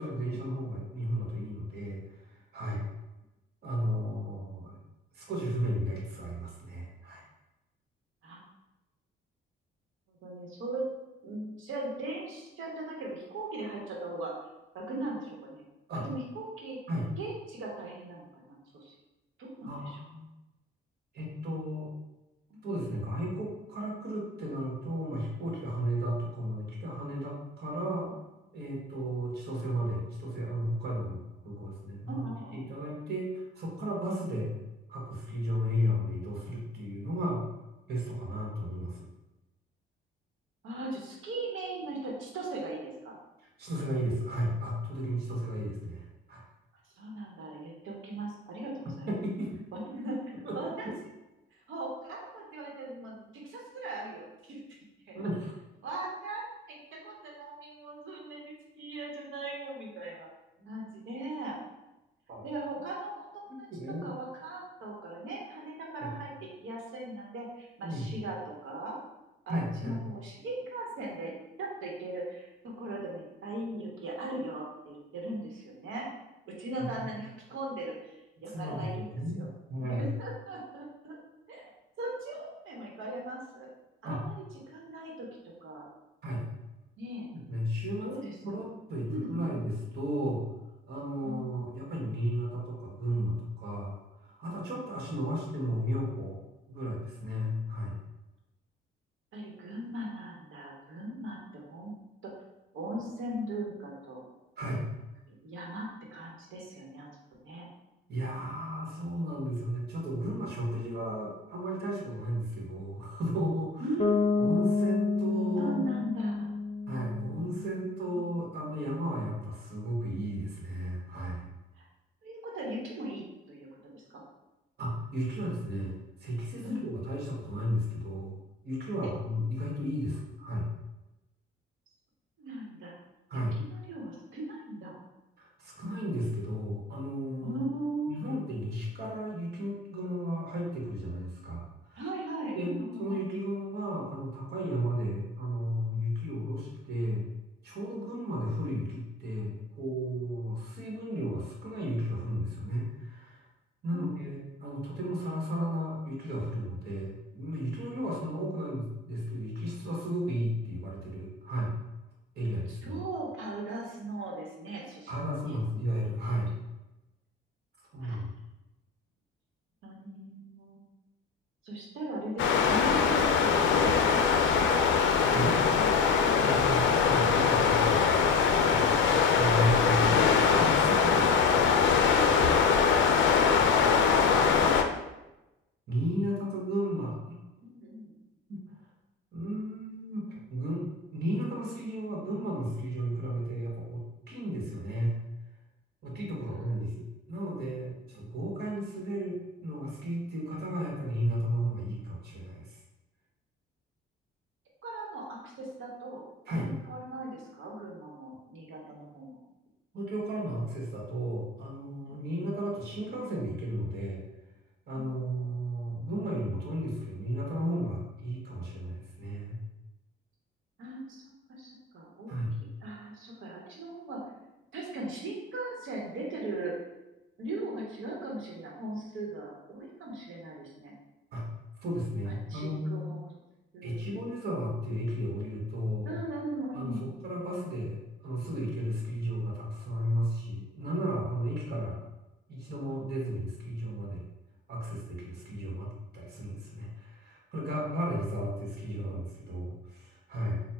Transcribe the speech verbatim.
電車の方が日本だといいので、はい。あのー、少し不便になりつつありますね。はい。あ、ね、そう、んじゃあ電車じゃなければ飛行機で入っちゃった方が楽なんでしょうかね。あ、であ、も飛行機、はい。現地が大変なのかな、そうする。どうなんでしょあ、えっと、そうですね。外国から来るってなると、まあ、飛行機で羽田とかまで来て、羽田から、えっと、千歳まで、千歳、あの、北海道の空港ですね、う。まで来ていあただいて、そこからバスで各スキー場のエリアまで移動するっていうのがベストかなと思います。あ、ああ、じゃあスキーメインの人は千歳がいいですか？千歳がいいです。はい。圧倒的に千歳がいいですね。はい。あ、そうなんだ。言っておきます。ありがとうございます。わ私、北海道って言われても、テキサスぐらいあるよって言ってて、わかんない、行ったことないもん、そんなにスキー嫌じゃないもん、みたいな感じで、あ、で、他のお友達とかね。は関東からね、羽田から入ってきやすいので、まあ、うん。滋賀とか、あっはい、はい。ちの方、新幹線でちょっと行けるところでもいっぱい雪あるよって言ってるんですよね。うちの旦那に吹き込んでる輩がいそうでするんですよ。ね。はい。そっち方面も行かれます？あんあ、まり時間ない時とか、はい。ねえ、ですね。週末どうです？にトラッと行くぐうんうん。らいですと、あうん。のーやっぱり新潟とか群馬とか、あとはちょっと足伸ばしても妙高ぐらいですね。はい。やっぱり群馬なんだ。群馬ってほんと温泉文化とはい。山って感じですよね、あそこね。いやー、そうなんですよね。ちょっと群馬食事はあんまり大したことないんですけど、あの、うん、温泉と、そうなんだ。はい、温泉とあの山はやっぱすごくいいですね。はい。ということは雪もいいということですか？あ、雪はですね、積雪うん。量が大したことないんですけど、雪え、はうん意外といいです。はい。なんだ。はい。雪の量は少ないんだ。少ないんですけど、あうのー日ーん。本って西から雪雲が入ってくるじゃないですか。はいはい。うで、そのんうん。雪雲が、あの、高い山で、あの、雪を下ろして、ちょうど群馬で降る雪って、こう、水分量が少ない雪が降るんですよね。なのうんで、あの、とてもサラサラな雪が降るので、まあ雪の量はそんな多くないんですけど、雪質はすごくいいって言われてる、はい、エリアですね。超パウダースノーですね、そしああ、たらね。そうなんです。いわゆる、はい。そうなんです。うん。そしたらあれですよ。新潟だと雪が降るし、あの、あの、はい、そうですね。あの、まあ、新新潟と群馬、うんうん。うーん、群、新潟のスキー場は群馬のスキー場に比べてやっぱ大きいんですよね。大きいところが多いんです。なので、ちょっと豪快に滑るのが好きっていう方はやっぱり新潟の方がいいかもしれないです。ここからのアクセスだと、あはい。んまり変わらないですか？群馬も、新潟の方も。東京からのアクセスだと、あの、新潟だと新幹線で行けるので、あうん。の、群馬よりも遠いんですけど、新潟の方がいいかもしれないですね。ああ、そっかそっか、大はい。きい。ああ、そっか、あっちの方が、確かに新幹線出てる量が違うかもしれない。本数が多いかもしれないですね。あ、そうですね。あの、八号越後湯沢っていう駅で降りると、うんあの、うんうん。そこからバスで、あの、すぐ行けるスキー場がたくさんありますし、なんなら、あの、駅から一度も出ずにスキー場までアクセスできるスキー場もあったりするんですね。これが、ガーレル沢っていうスキー場なんですけど、はい。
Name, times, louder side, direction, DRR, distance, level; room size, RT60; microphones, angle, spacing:
voice 1, 0.0-2.8 3.6-4.8 5.1-7.2 15.9-16.1 16.9-17.1 19.7-20.2 21.1-21.9 22.6-28.1 28.5-34.5 34.9-37.4 37.9-39.0 43.6-46.5 49.1-49.6 50.4-50.5 55.1-55.6 62.3-62.4 63.5-64.1 66.0-66.1 67.8-68.1 69.5-70.0 76.8-77.1 78.5-79.4 79.7-80.1 84.0-84.2 86.2-86.5 87.3-90.4 90.9-94.0 94.2-96.4 96.7-97.9 104.6-104.8 108.1-113.9 114.4-115.9 116.9-121.5 124.8-128.4 128.6-130.7 133.3-133.5 135.4-137.6 138.1-142.1 142.5-142.7 143.0-147.3 147.6-153.4 153.8-161.7 162.4-163.0 165.1-166.5 167.9-168.3 175.3-175.7 176.4-178.0 178.7-178.9 179.3-181.3 185.9-187.4 188.5-188.6 189.3-190.8 191.1-195.1 196.0-202.8 206.5-206.7 209.9-214.2 214.9-219.6 222.3-222.5 231.3-231.5 231.8-233.1 233.8-236.2 236.7-238.0 238.2-242.0 242.5-244.2 244.7-250.6, equal, 55° right, -2 dB, 1.1 m, -34 dB
voice 2, 10.1-10.9 11.2-14.4 14.7-15.6 15.9-16.8 17.2-18.9 19.4-20.0 22.5-22.6 32.1-32.6 40.6-43.2 47.0-49.1 49.7-50.2 50.5-50.9 51.5-54.8 55.1-55.2 55.8-60.3 60.6-61.6 62.4-63.7 64.0-69.0 69.5-71.3 71.6-76.1 76.5-78.1 78.4-79.5 79.9-81.2 81.5-81.7 82.0-83.7 84.0-85.3 85.6-85.8 87.0-87.3 88.0-88.6 89.0-89.7 91.2-91.5 99.3-101.9 102.2-102.3 102.7-104.2 105.4-107.7 113.8-114.2 115.6-116.5 118.1-118.2 122.2-124.2 126.6-126.9 132.4-132.9 133.7-134.9 137.4-138.2 142.0-143.2 148.0-148.1 153.9-154.1 162.8-165.1 165.4-165.6 168.0-168.2 169.8-170.8 171.6-174.7 175.3-175.9 176.2-176.6 177.9-178.1 182.5-182.9 183.7-184.9 187.6-188.1 196.5-196.6 204.8-209.4 220.8-222.3 222.8-224.3 224.7-226.8 227.4-230.9 232.3-233.3 233.7-234.1 236.0-237.1, right 2 dB, 75° right, -1 dB, 1.0 m, -39 dB
Bass guitar, 114.0-117.9, left 4 dB, 35° left, 0.7 m, -29 dB
sound 1, 172.4-184.8, left 6 dB, 70° left, 0.4 m, -23 dB
4.1 x 2.2 x 3.5 m, 0.99 s
cardioid pair, 90°, 20 cm